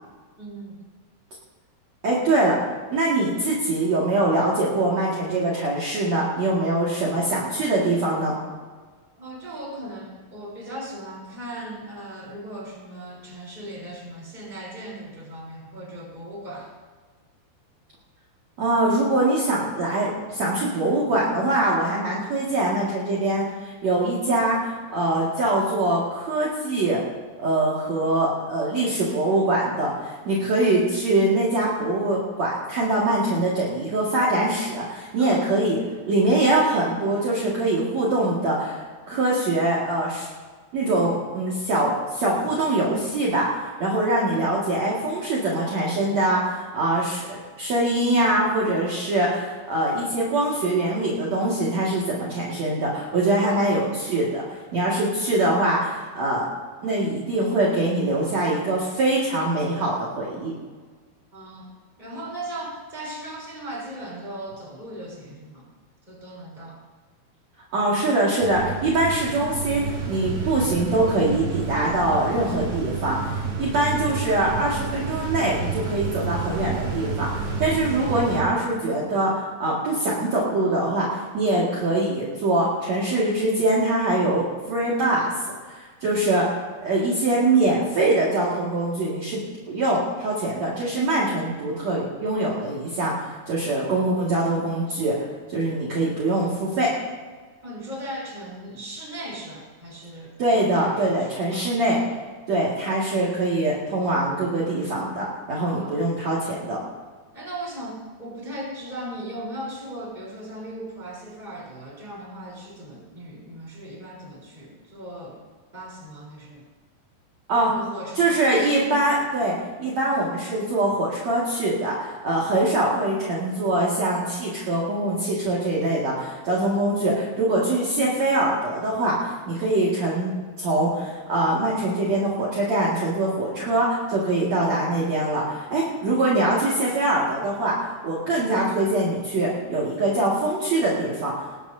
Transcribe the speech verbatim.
嗯。哎，对了，那你自己有没有了解过曼城这个城市呢？你有没有什么想去的地方呢？哦，就我可能我比较喜欢看，呃，如果有什么城市里的什么现代建筑这方面，或者博物馆。呃，如果你想来想去博物馆的话，我还蛮推荐曼城这边有一家呃叫做科技呃和呃历史博物馆的，你可以去那家博物馆看到曼城的整一个发展史，你也可以里面也有很多就是可以互动的科学呃那种嗯小小互动游戏吧，然后让你了解哎风是怎么产生的啊，声声音呀，或者是呃一些光学原理的东西它是怎么产生的，我觉得还蛮有趣的。你要是去的话，呃，那一定会给你留下一个非常美好的回忆。嗯，然后那像在市中心的话，基本就走路就行，是吗？就都能到。哦，是的，是的，一般市中心你步行都可以抵达到任何地方，一般就是二十分钟内你就可以走到很远的地方。但是如果你要是觉得啊、呃不想走路的话，你也可以坐城市之间，它还有 free bus，就是呃一些免费的交通工具，你是不用掏钱的，这是曼城独特拥有的一项就是公共交通工具，就是你可以不用付费。哦，你说在城市内是吧？还是对的，对的，城市内，对，它是可以通往各个地方的，然后你不用掏钱的。哎，那我想我不太知道你有没有去过，比如说像利物浦啊、谢菲尔德这样的话是怎么你你们是一般怎么去？坐 bus 吗？还是坐哦，火车？就是一般，对，一般我们是坐火车去的，呃，很少会乘坐像汽车、公共汽车这一类的交通工具。如果去谢菲尔德的话，你可以乘从呃曼城这边的火车站乘坐火车就可以到达那边了。哎，如果你要去谢菲尔德的话，我更加推荐你去有一个叫风区的地方。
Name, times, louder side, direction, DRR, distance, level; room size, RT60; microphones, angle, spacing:
voice 1, 0.3-0.8 9.2-16.7 35.2-35.5 61.3-61.7 62.0-65.7 66.1-66.8 97.6-100.3 100.7-101.8 105.7-106.0 107.3-115.4 115.7-116.6 117.7-118.4, right 1 dB, 10° right, -3 dB, 3.8 m, -37 dB
voice 2, 2.0-2.6 2.9-8.3 18.6-27.0 27.4-35.8 36.1-40.3 40.7-56.4 56.8-60.5 67.7-85.3 85.7-95.2 95.5-96.9 100.4-102.0 102.5-106.8 117.5-117.7 118.2-119.5 119.8-130.3 130.6-141.5, right 2 dB, 45° right, -6 dB, 2.9 m, -23 dB
sound 1, 68.4-78.4, right 4 dB, 75° right, 4.6 m, -30 dB
20.0 x 17.5 x 2.8 m, 1.4 s
omnidirectional pair, 4.8 m